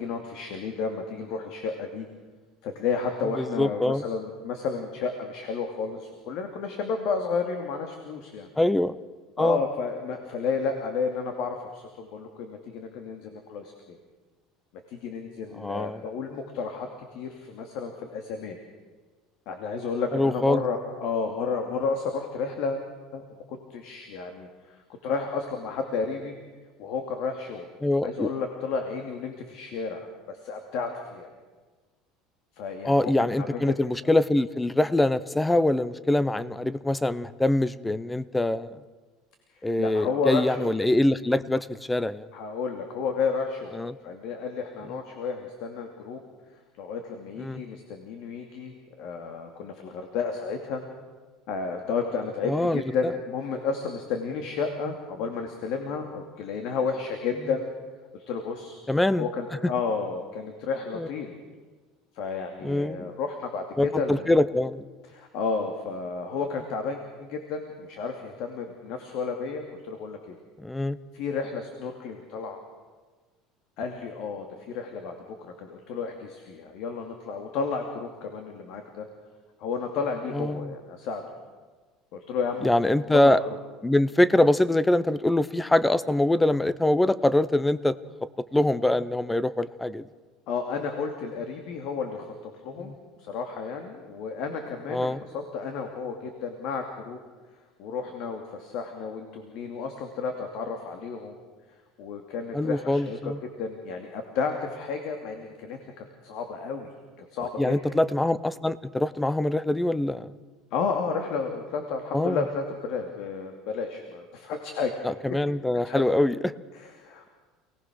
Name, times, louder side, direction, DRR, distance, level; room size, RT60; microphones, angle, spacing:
voice 1, 0.0-2.1 2.6-8.5 9.4-14.0 14.9-18.6 19.5-26.4 26.8-27.7 28.0-31.3 32.6-33.7 39.8-40.7 42.3-43.8 44.0-46.2 46.8-50.8 51.5-57.7 58.1-58.8 59.2-61.4 62.1-64.4 65.1-70.4 71.1-72.6 73.8-79.1 79.6-81.2 82.1-82.7 83.1-83.4 90.5-92.9 93.2-97.2 97.8-101.4 102.0-103.3 103.6-107.8 110.7-115.0 115.8-116.0 116.7-117.3, left 5 dB, 65° left, 4 dB, 2.6 m, -32 dB
voice 2, 3.4-4.0 8.6-9.0 9.4-9.6 15.6-16.0 20.1-20.6 27.8-28.3 32.8-38.7 39.6-42.3 43.7-44.0 47.4-47.6 52.5-52.8 58.9-59.3 61.0-61.1 62.6-63.1 63.8-64.8 70.6-71.0 80.3-80.7 82.6-83.4 83.8-88.0 88.5-90.0 92.8-92.9 94.9-95.2 102.5-103.4 107.6-110.3 112.1-112.4 115.0-116.5, left 1 dB, 10° left, 17 dB, 0.7 m, -24 dB
28.0 x 19.0 x 6.4 m, 1.4 s
cardioid pair, 140°, 0 cm